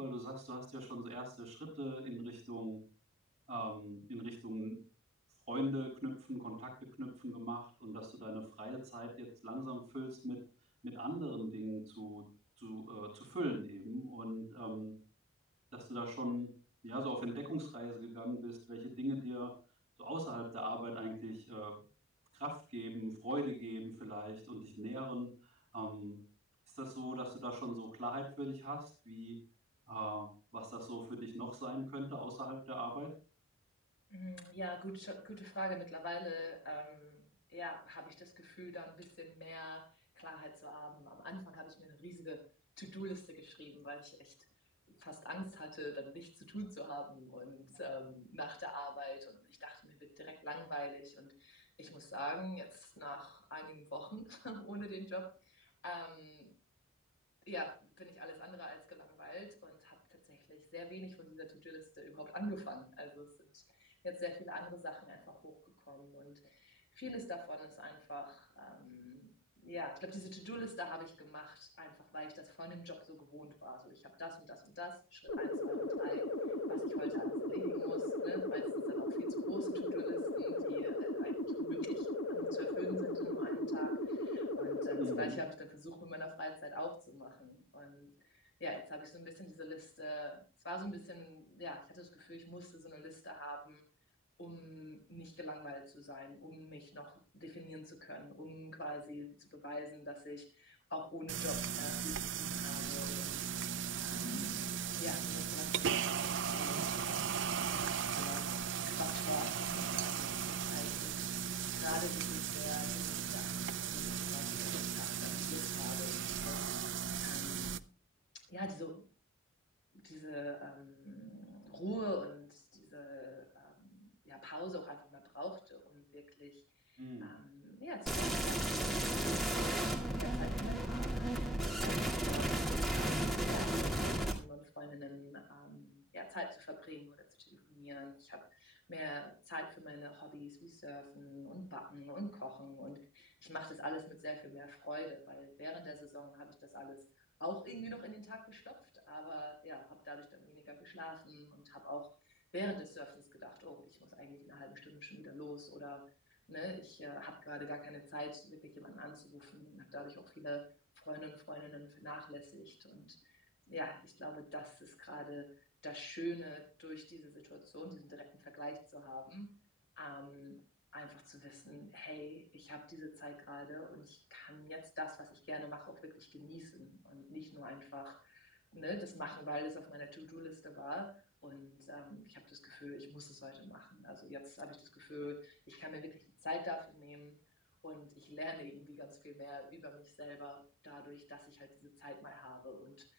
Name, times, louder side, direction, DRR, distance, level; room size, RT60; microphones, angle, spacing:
voice 1, 0.0-2.8 3.5-4.8 5.5-6.7 7.0-10.4 10.8-12.2 12.6-14.9 15.7-16.5 16.8-19.5 20.0-21.7 22.3-26.2 26.8-29.4 29.9-30.3 30.5-33.1 85.0-85.4 104.1-104.4 127.0-127.3, equal, 30° right, -2 dB, 7.0 m, -42 dB
voice 2, 34.1-37.2 37.5-42.4 42.8-44.3 44.9-56.5 57.5-63.3 63.5-65.6 65.9-69.3 69.6-93.8 94.4-104.7 105.0-111.3 111.7-117.7 118.3-119.0 120.0-147.0 147.4-152.1 152.5-156.0 156.5-160.7 161.0-165.5 165.8-169.5 170.0-170.6 170.9-181.1 181.4-187.3 187.8-193.1, equal, 55° left, 3 dB, 4.7 m, -46 dB
sound 1, 75.3-85.3, left 2 dB, 85° left, 1.3 m, -37 dB
sound 2, 101.3-117.8, right 7 dB, 60° right, 0.6 m, -37 dB
sound 3, 128.1-134.3, right 1 dB, ahead, 2.0 m, -34 dB
23.0 x 12.0 x 2.2 m, 0.36 s
head